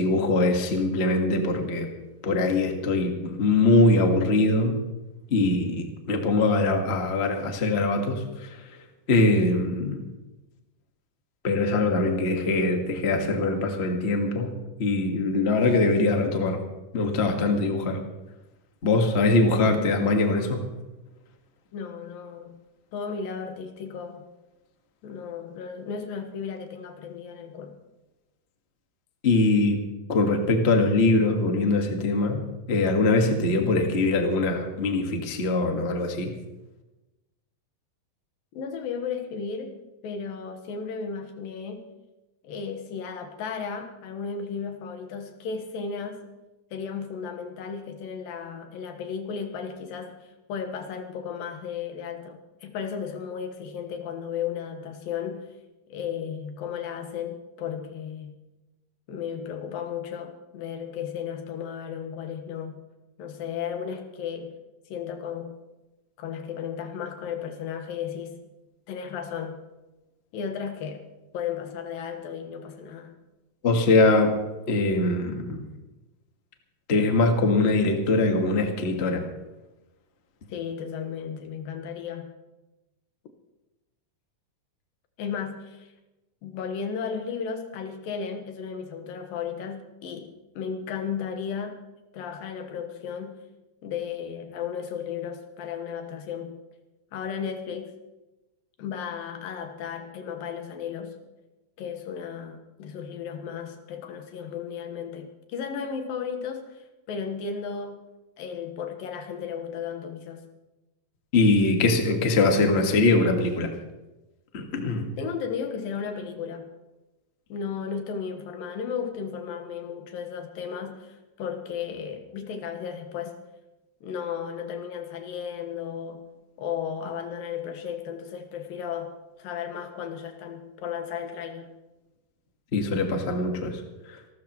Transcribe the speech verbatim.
dibujo es simplemente porque por ahí estoy muy aburrido y me pongo a, a, a hacer garabatos. Eh, pero es algo también que dejé, dejé de hacer con el paso del tiempo y la verdad que debería retomar. Me gusta bastante dibujar. ¿Vos sabés dibujar? ¿Te das maña con eso? No, no. Todo mi lado artístico no, no, no es una fibra que tenga prendida en el cuerpo. Y con respecto a los libros, volviendo a ese tema, eh, ¿alguna vez se te dio por escribir alguna minificción o algo así? No se me dio por escribir, pero siempre me imaginé eh, si adaptara alguno de mis libros favoritos, qué escenas serían fundamentales que estén en la, en la película y cuáles quizás pueden pasar un poco más de, de alto. Es por eso que soy muy exigente cuando veo una adaptación, eh, cómo la hacen, porque me preocupa mucho ver qué escenas tomaron, cuáles no. No sé, hay algunas que siento con, con las que conectas más con el personaje y decís, tenés razón. Y otras que pueden pasar de alto y no pasa nada. O sea, em, te ves más como una directora que como una escritora. Sí, totalmente, me encantaría. Es más, volviendo a los libros, Alice Kellen es una de mis autoras favoritas y me encantaría trabajar en la producción de alguno de sus libros para una adaptación. Ahora Netflix va a adaptar El mapa de los anhelos, que es uno de sus libros más reconocidos mundialmente. Quizás no es de mis favoritos, pero entiendo el por qué a la gente le gusta tanto, quizás. ¿Y qué se, qué se va a hacer? ¿Una serie o una película? Tengo entendido que será una película. No, no estoy muy informada. No me gusta informarme mucho de esos temas porque, viste que a veces después no, no terminan saliendo o abandonan el proyecto. Entonces prefiero saber más cuando ya están por lanzar el tráiler. Sí, suele pasar mucho eso.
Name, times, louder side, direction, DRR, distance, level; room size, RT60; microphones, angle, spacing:
voice 1, 0.0-1.9 2.2-4.8 5.3-8.6 9.1-10.0 11.4-14.5 14.8-16.6 16.9-18.0 18.8-20.6 29.2-29.8 30.1-32.4 32.7-36.3 73.6-74.3 74.7-75.6 76.9-79.2 111.3-113.7 114.5-115.1 132.7-133.8, left 2 dB, 50° left, 3 dB, 0.7 m, -22 dB
voice 2, 21.7-22.6 22.9-24.2 25.0-27.8 38.5-39.7 40.0-41.9 42.4-46.3 46.7-55.5 55.9-58.4 59.1-62.8 63.2-64.5 64.9-65.6 66.2-68.4 68.9-69.6 70.3-71.0 71.3-73.2 80.5-82.3 85.2-85.9 86.4-91.8 92.1-93.5 93.8-96.6 97.1-97.9 98.8-101.2 101.8-108.0 108.4-110.4 115.2-116.7 117.5-123.4 124.0-126.3 126.6-129.1 129.4-131.7, left 7 dB, 90° left, 5 dB, 3.0 m, -34 dB
27.0 x 13.0 x 3.1 m, 1.1 s
omnidirectional pair, 4.0 m